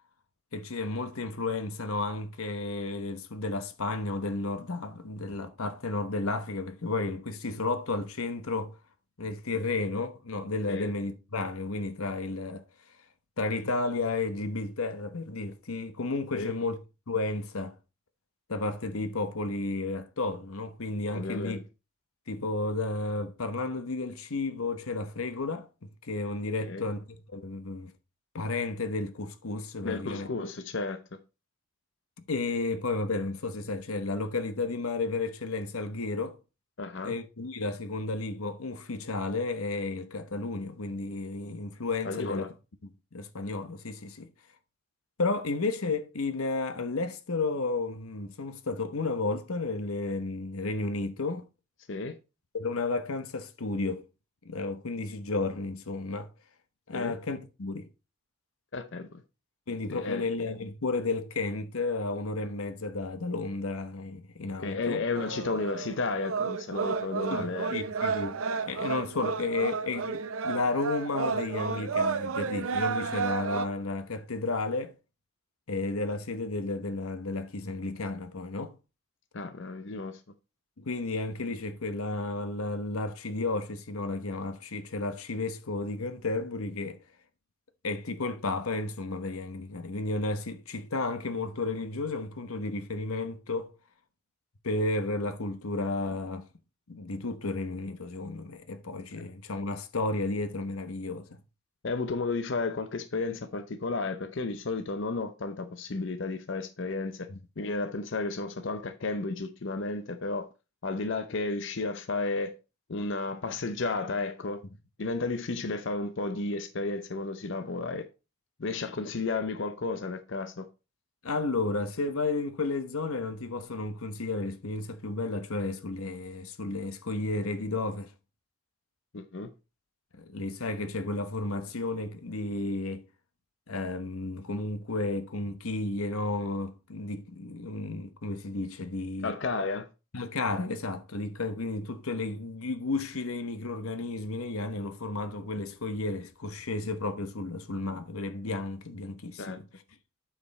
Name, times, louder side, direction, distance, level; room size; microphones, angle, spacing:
voice 1, 0.5-8.7 9.2-12.6 13.4-16.8 17.1-17.8 18.5-21.6 22.3-27.9 28.3-30.3 32.2-36.4 37.0-42.5 43.1-44.3 45.2-51.5 52.5-54.0 54.4-56.3 56.9-57.9 59.7-65.0 67.3-68.4 68.6-74.9 75.7-78.7 80.8-87.0 87.8-93.7 94.6-96.5 96.9-101.4 107.3-107.4 121.2-128.1 130.1-133.1 133.7-139.3 140.1-149.7, left 3 dB, 90° left, 1.0 m, -32 dB
voice 2, 21.1-21.6 26.6-26.9 29.8-31.2 36.8-37.1 42.0-42.5 51.9-52.2 56.9-57.1 58.7-59.2 59.9-60.3 64.6-67.7 79.3-80.2 101.8-107.3 107.6-110.5 110.8-112.5 112.9-114.6 115.0-118.1 118.6-120.7 129.1-129.5 139.2-139.9 149.4-149.6, left 3 dB, 60° left, 0.6 m, -33 dB
sound 1, 65.1-73.7, right 5 dB, 80° right, 0.6 m, -32 dB
8.4 x 5.1 x 4.1 m
head